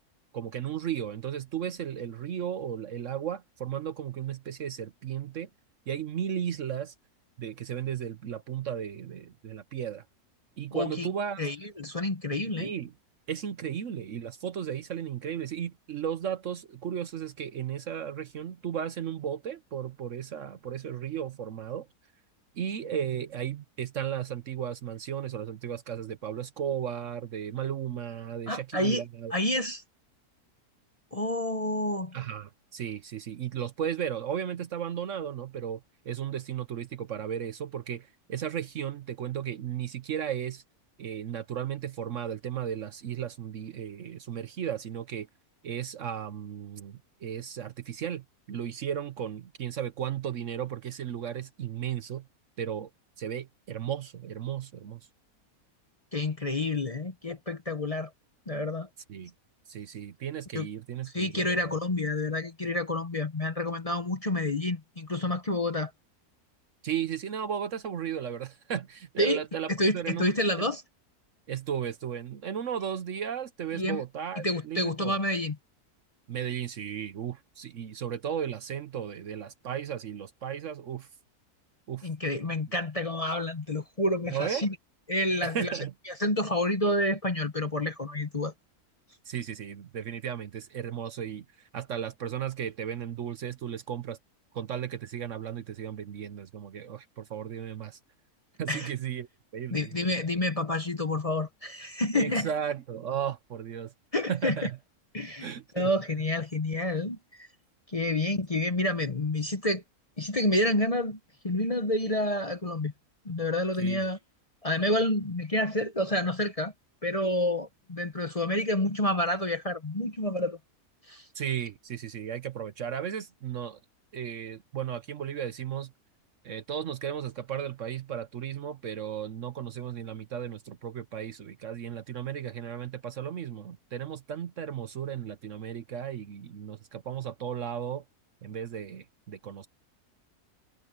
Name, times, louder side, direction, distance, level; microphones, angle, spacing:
voice 1, 0.3-5.5 5.9-6.9 7.4-10.0 10.6-11.4 12.6-12.9 13.3-21.9 22.6-29.3 32.1-40.6 41.0-45.3 45.6-52.3 52.6-52.9 53.2-55.1 59.1-59.3 59.7-61.8 66.8-70.7 71.5-75.2 76.3-81.1 81.9-82.1 84.3-84.7 85.4-85.9 89.3-94.2 94.5-98.0 98.6-99.3 99.5-100.1 102.1-103.9 104.3-104.8 105.4-105.9 113.8-114.0 121.3-123.8 124.1-125.9 126.4-138.0 138.4-139.7, right 9 dB, 60° right, 1.0 m, -35 dB
voice 2, 10.7-11.1 11.4-12.7 28.5-29.0 29.3-29.8 31.1-32.2 56.1-58.1 58.5-58.9 60.5-60.7 61.1-65.9 69.2-69.4 69.7-70.8 73.7-74.0 74.4-75.6 82.0-84.7 85.1-85.7 86.1-88.5 98.7-98.9 99.7-102.5 104.1-104.5 105.1-107.5 107.9-109.8 110.2-111.2 111.4-112.9 113.2-114.2 114.6-116.7 117.0-120.6 121.1-121.3, left 1 dB, 25° left, 0.9 m, -29 dB
omnidirectional pair, 1.6 m